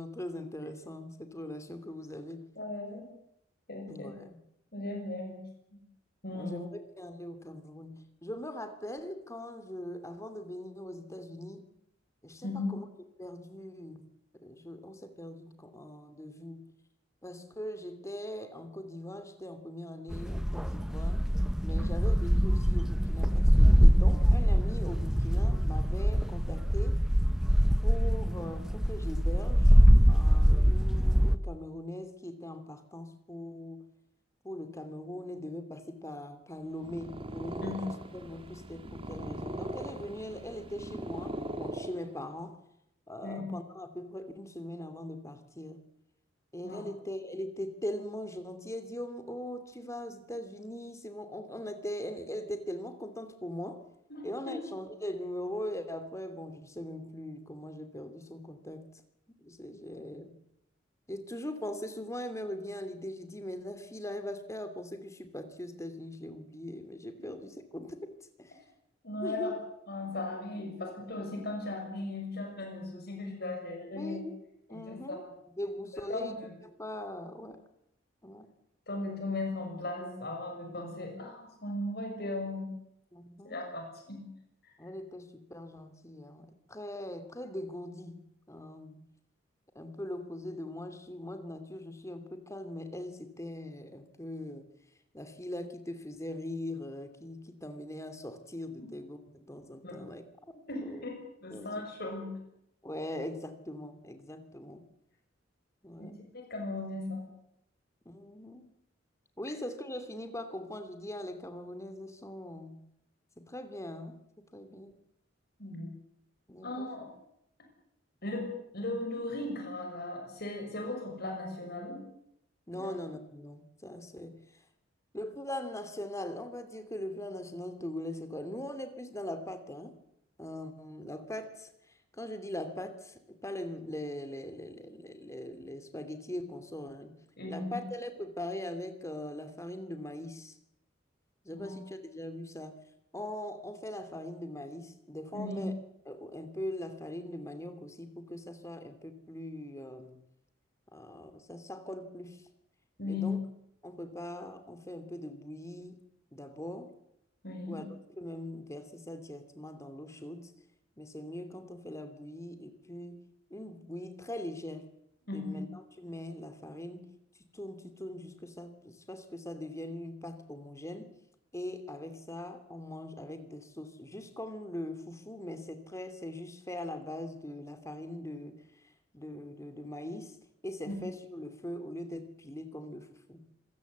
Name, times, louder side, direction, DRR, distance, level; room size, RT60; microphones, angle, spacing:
voice 1, 0.0-2.4 3.9-4.4 6.3-11.7 12.2-12.8 13.2-14.1 14.4-16.6 17.2-21.2 21.6-26.9 27.8-29.8 30.1-33.8 34.4-37.8 38.2-42.6 43.1-45.8 46.5-53.8 54.2-58.9 59.4-60.3 61.1-68.1 68.4-68.6 69.2-69.5 73.9-74.3 74.7-75.2 75.6-76.4 76.8-77.6 78.2-78.5 83.1-83.6 84.8-89.0 89.7-94.7 95.1-101.0 101.5-101.7 102.8-104.9 105.8-106.2 108.1-108.7 109.4-112.8 113.4-114.2 114.5-114.9 116.5-116.9 122.7-124.4 125.1-130.0 130.4-131.7 132.1-137.1 137.5-140.5 141.4-142.8 143.1-145.7 146.1-150.2 150.9-152.4 153.1-153.4 153.8-156.0 156.3-156.9 157.7-157.8 158.2-160.5 161.0-163.2 163.5-164.9 165.3-167.2 167.5-171.2 171.5-178.6 179.1-180.4 180.6-183.4, left 1 dB, 15° left, 9 dB, 2.7 m, -41 dB
voice 2, 2.6-3.1 3.7-4.2 4.7-5.8 6.2-6.6 12.4-12.7 21.7-21.9 37.6-37.9 43.2-43.4 46.6-46.9 54.1-54.2 69.0-69.5 69.9-74.2 74.7-75.3 75.9-76.5 78.9-82.7 83.4-84.3 98.8-98.9 99.8-100.0 100.7-101.1 101.4-102.4 106.0-107.3 115.6-116.0 116.6-117.1 118.2-122.0 122.7-123.0 137.4-137.8 141.5-141.8 145.3-145.6 153.0-153.4 157.4-157.9 165.3-165.6 180.9-181.0, left 2 dB, 55° left, 2 dB, 6.5 m, -37 dB
sound 1, 20.1-31.4, equal, 5° right, 0.9 m, -23 dB
Purr, 36.7-42.4, right 1 dB, 30° right, 2.0 m, -40 dB
26.5 x 17.0 x 8.3 m, 0.79 s
head